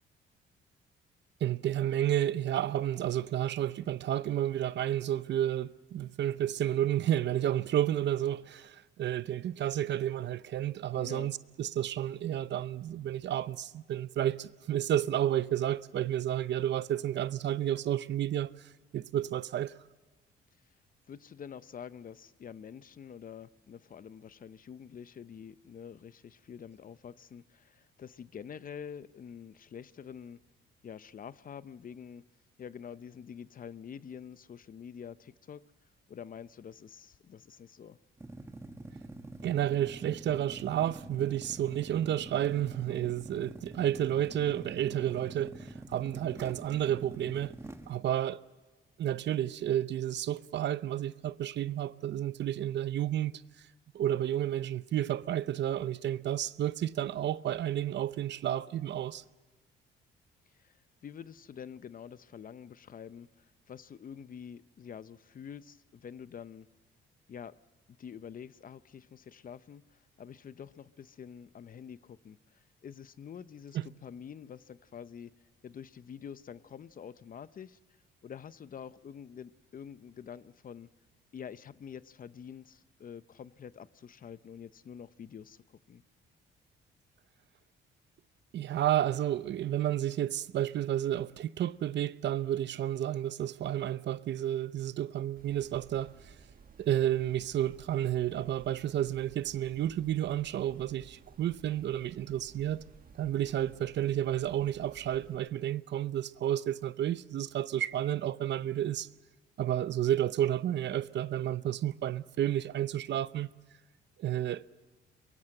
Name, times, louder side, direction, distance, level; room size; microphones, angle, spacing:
voice 1, 1.4-19.7 39.4-47.5 47.9-48.4 49.0-53.4 53.9-59.2 73.7-73.9 88.5-96.3 96.8-102.8 103.2-109.1 109.6-113.5 114.2-114.6, right 11 dB, 65° right, 0.7 m, -31 dB
voice 2, 10.9-11.4 21.1-30.4 30.8-32.2 32.6-35.6 36.1-38.0 60.5-66.7 67.3-67.6 68.0-75.3 75.6-77.8 78.2-80.9 81.3-86.0, left 7 dB, 45° left, 0.7 m, -47 dB
sound 1, 38.2-48.0, right 2 dB, 15° right, 1.6 m, -46 dB
sound 2, 95.4-105.4, right 5 dB, 45° right, 1.6 m, -56 dB
23.5 x 22.5 x 7.7 m
cardioid pair, 90°, 20 cm